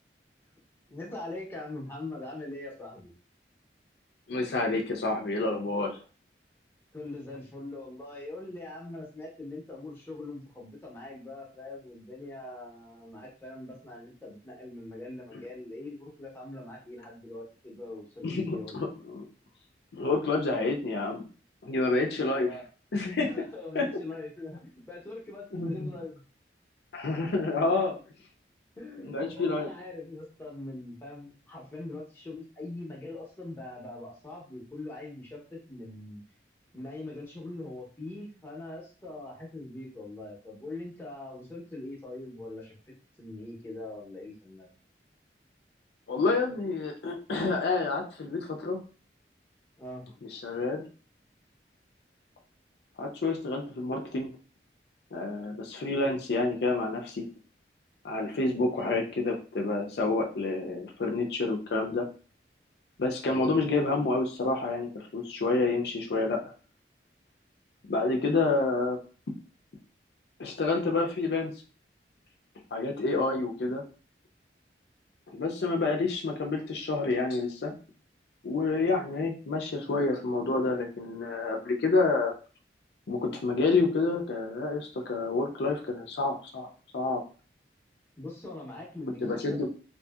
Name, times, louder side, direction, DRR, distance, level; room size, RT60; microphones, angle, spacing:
voice 1, 0.9-3.1 6.9-18.8 22.3-22.7 23.2-26.2 28.8-36.2 36.7-42.8 43.2-44.7 49.8-50.1 58.7-58.9 63.2-63.6 88.2-89.7, left 2 dB, 10° left, -3 dB, 0.7 m, -42 dB
voice 2, 4.3-6.0 15.3-15.4 18.2-19.2 19.9-21.2 21.6-22.5 22.9-23.3 23.7-23.9 25.5-25.9 26.9-28.0 29.0-29.7 46.1-48.8 50.3-50.8 53.0-54.3 55.1-57.3 58.0-62.1 63.0-66.4 67.9-69.0 70.4-71.5 72.7-73.8 75.3-77.7 78.4-82.3 83.1-86.7 86.9-87.2 89.2-89.7, left 3 dB, 70° left, 1 dB, 0.5 m, -28 dB
2.7 x 2.6 x 2.3 m, 0.37 s
head